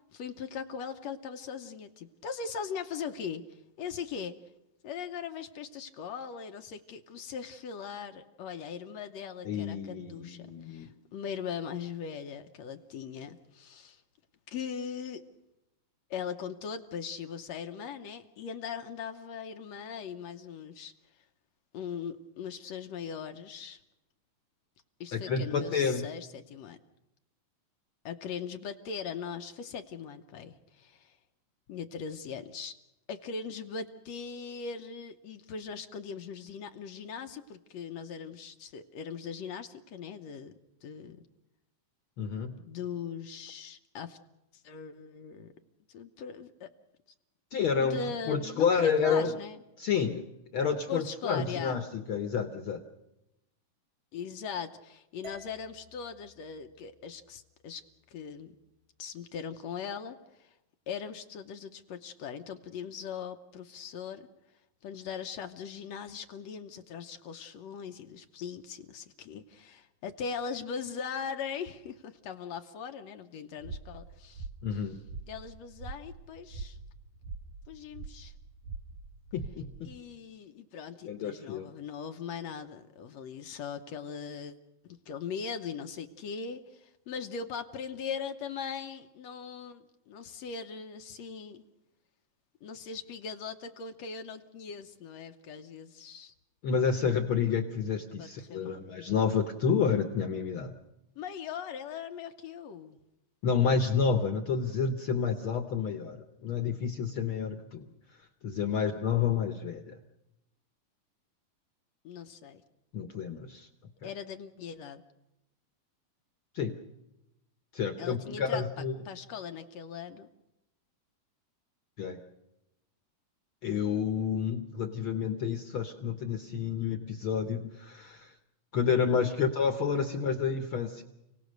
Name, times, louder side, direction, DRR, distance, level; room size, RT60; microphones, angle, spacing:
voice 1, 0.1-4.4 4.8-14.0 14.5-15.2 16.1-20.9 21.7-23.8 25.0-26.8 28.1-31.2 31.7-32.8 33.1-40.5 40.8-41.2 42.6-44.2 44.6-45.5 45.9-46.7 47.8-49.6 50.9-51.8 54.1-57.8 58.1-58.5 59.0-60.5 60.9-64.3 64.8-74.8 75.3-76.8 77.7-78.3 79.8-84.5 84.8-91.6 92.6-96.3 98.2-98.8 101.2-103.0 112.0-112.6 114.0-115.0 118.0-118.6 119.1-120.3, left 6 dB, 70° left, 6 dB, 1.8 m, -40 dB
voice 2, 9.4-10.9 25.1-26.1 42.2-42.6 47.5-49.4 49.8-50.3 50.5-52.8 74.6-75.0 79.3-79.7 81.0-81.7 96.6-100.8 103.4-107.9 108.4-110.0 112.9-113.7 116.5-116.8 117.7-118.9 122.0-122.2 123.6-128.3 128.7-131.0, left 6 dB, 85° left, 8 dB, 1.1 m, -29 dB
sound 1, 55.2-59.4, left 2 dB, 55° right, 4.7 m, -54 dB
sound 2, 73.6-80.0, right 3 dB, 70° right, 2.4 m, -44 dB
29.5 x 18.0 x 6.6 m, 0.91 s
omnidirectional pair, 3.9 m